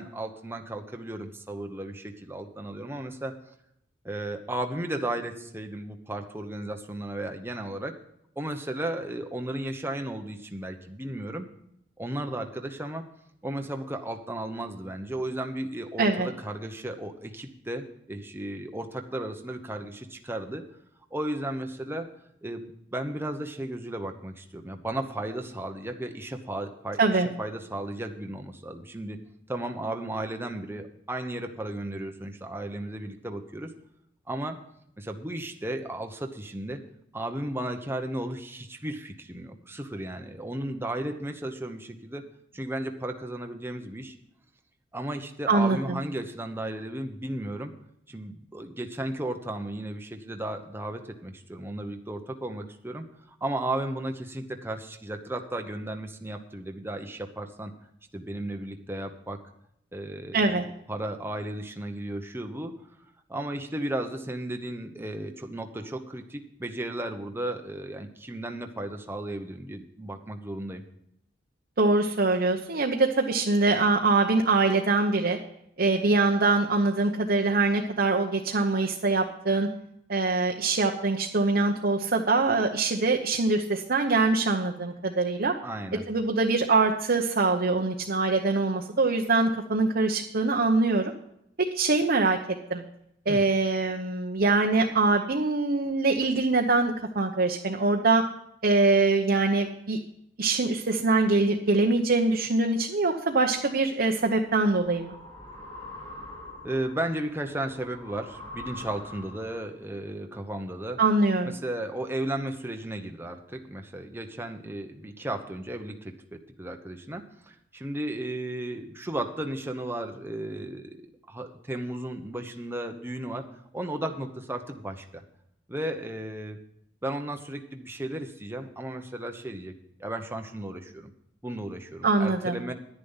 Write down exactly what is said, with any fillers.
altından kalkabiliyorum sabırla bir şekilde alttan alıyorum ama mesela e, abimi de dahil etseydim bu parti organizasyonlarına veya genel olarak o mesela e, onların yaşı aynı olduğu için belki bilmiyorum. Onlar da arkadaş ama o mesela bu kadar alttan almazdı bence. O yüzden bir e, ortada Evet. kargaşa o ekipte e, şey, ortaklar arasında bir kargaşa çıkardı. O yüzden mesela e, ben biraz da şey gözüyle bakmak istiyorum. Ya bana fayda sağlayacak ve işe fa- fay- işe Tabii. fayda sağlayacak birinin olması lazım. Şimdi tamam abim aileden biri. Aynı yere para gönderiyor sonuçta. Ailemize birlikte bakıyoruz. Ama mesela bu işte alsat işinde abim bana kârı ne olur hiçbir fikrim yok. Sıfır yani. Onun dahil etmeye çalışıyorum bir şekilde. Çünkü bence para kazanabileceğimiz bir iş. Ama işte abimi Anladım. hangi açıdan dahil edebilirim bilmiyorum. Şimdi geçenki ortağımı yine bir şekilde da- davet etmek istiyorum. Onunla birlikte ortak olmak istiyorum. Ama abim buna kesinlikle karşı çıkacaktır. Hatta göndermesini yaptı bile. Bir daha iş yaparsan işte benimle birlikte yap bak. Ee, Evet. para aile dışına gidiyor şu bu. Ama işte biraz da senin dediğin e, çok, nokta çok kritik. Beceriler burada e, yani kimden ne fayda sağlayabilirim diye bakmak zorundayım. Doğru söylüyorsun. Ya, bir de tabii şimdi a abin aileden biri. Eee, bir yandan anladığım kadarıyla her ne kadar o geçen mayısta yaptığın, eee, işi yaptığın kişi dominant olsa da, eee, işi de işin de üstesinden gelmiş anladığım kadarıyla. E, tabii Aynen. bu da bir artı sağlıyor onun için aileden olmasa da. O yüzden kafanın karışıklığını anlıyorum. Peki şeyi merak ettim. Hı. Emm, yani abinle ilgili neden kafan karışık? Hani, orada, eee, yani bir İşin üstesinden gele gelemeyeceğini düşündüğün için mi yoksa başka bir, eee, sebepten dolayı mı? Eee, bence birkaç tane sebebi var. Bilinçaltımda da, eee, kafamda da. Anlıyorum. Mesela o evlenme sürecine girdi artık. Mesela geçen, eee, bir iki hafta önce evlilik teklif ettik kız arkadaşına. Şimdi, eee, şubatta nişanı var, eee, ha temmuzun başında düğünü var. Onun odak noktası artık başka ve, eee, ben ondan sürekli bir şeyler isteyeceğim ama mesela şey diyecek, "Ya, ben şu an şununla uğraşıyorum, bununla uğraşıyorum." Erteleme Anladım.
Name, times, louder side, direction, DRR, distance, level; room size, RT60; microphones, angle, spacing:
voice 1, 0.0-3.3 4.0-7.9 8.4-11.5 12.0-13.0 13.4-20.6 21.1-22.1 22.4-27.0 27.4-29.2 29.5-33.7 34.3-34.6 35.0-36.8 37.1-42.2 42.5-44.1 44.9-47.7 48.1-57.7 58.1-59.4 59.9-60.6 60.9-62.8 63.3-70.8 85.6-86.0 93.3-93.4 106.6-111.0 111.4-121.0 121.3-125.2 125.7-126.6 127.0-129.7 130.0-131.1 131.4-132.7, right 1 dB, 10° right, 5 dB, 1.0 m, -34 dB
voice 2, 45.5-46.0 60.3-60.6 71.8-75.4 75.8-79.7 80.1-85.5 86.1-91.1 91.6-92.4 92.7-92.8 93.3-98.2 98.6-100.0 100.4-105.1 111.0-111.6 132.0-132.6, right 3 dB, 55° right, 2 dB, 0.9 m, -23 dB
sound 1, 103.9-109.7, left 1 dB, 25° left, 4.9 m, -44 dB
10.5 x 10.5 x 5.6 m, 0.76 s
head